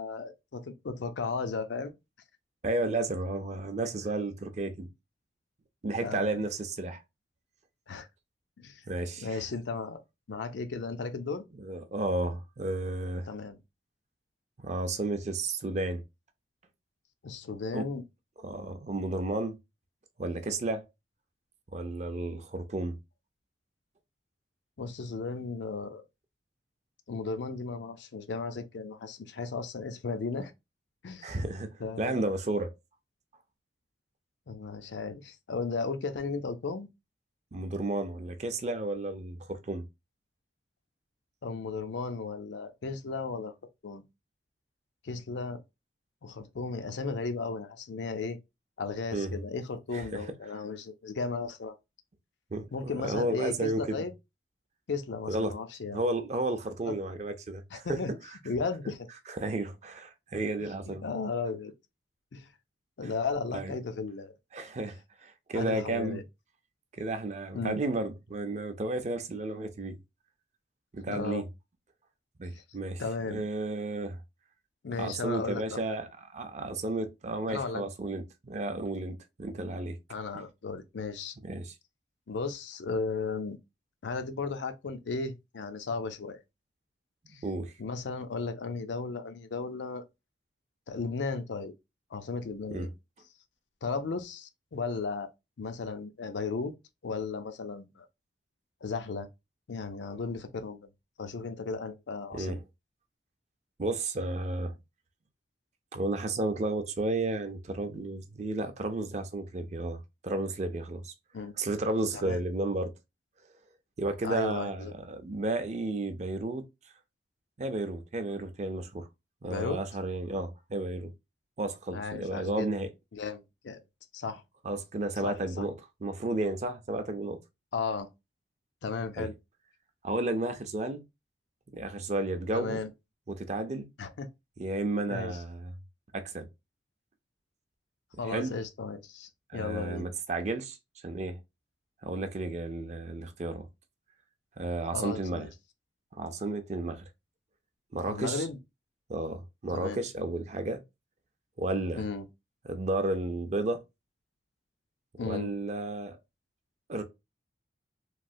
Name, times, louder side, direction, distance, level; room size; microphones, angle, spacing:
voice 1, 0.0-1.9 6.0-6.4 7.9-8.1 8.6-8.8 9.2-10.0 10.3-11.4 13.3-13.6 17.2-18.0 24.8-26.0 27.1-30.5 31.0-31.4 31.8-32.3 34.5-36.9 41.4-43.5 43.8-44.0 45.0-45.6 46.2-48.4 48.8-51.7 52.7-54.1 54.9-56.0 57.7-58.1 58.4-59.1 60.6-61.7 62.3-62.5 63.0-64.3 65.5-66.2 67.5-67.8 71.1-71.5 73.0-73.4 74.8-75.8 77.5-77.9 80.1-81.3 82.3-83.6 84.0-86.4 87.3-87.4 87.8-90.0 90.9-91.7 92.1-92.9 93.8-95.3 95.6-96.7 97.0-98.0 98.8-99.3 99.7-100.9 101.2-102.6 111.3-111.6 112.1-112.4 114.2-114.9 119.4-119.8 121.9-122.7 123.1-123.8 124.1-124.4 125.2-125.7 127.7-128.1 128.8-129.3 132.5-132.9 134.0-134.3 135.1-135.4 138.2-140.1 144.9-145.5 148.1-148.6 149.7-150.0 152.0-152.3 155.2-155.5, left 4 dB, 75° left, 0.5 m, -35 dB
voice 2, 2.6-4.9 5.8-7.0 8.9-9.5 11.6-13.3 14.6-16.0 17.7-17.9 18.4-19.6 20.2-20.8 21.7-23.0 31.2-32.7 37.5-39.9 49.1-49.3 49.9-50.3 52.5-54.0 55.3-55.5 55.9-58.0 59.3-61.0 63.0-63.1 63.5-63.7 64.5-66.2 67.0-70.0 70.9-71.5 72.4-74.2 75.0-80.0 80.3-80.4 81.4-81.7 87.4-87.7 92.7-92.9 102.3-102.6 103.8-104.7 105.9-111.1 111.6-112.9 114.0-116.6 117.6-119.1 119.4-121.1 121.6-122.9 124.6-127.4 129.2-129.3 130.0-131.0 131.7-132.8 133.3-133.9 134.6-135.7 136.1-136.5 138.2-138.5 139.5-140.8 141.0-141.4 142.0-143.7 144.6-145.5 146.1-147.0 147.9-148.5 149.1-150.8 151.6-152.0 152.6-153.8 155.2-156.2 156.9-157.0, right 2 dB, 40° right, 0.5 m, -32 dB
3.1 x 2.4 x 2.6 m
head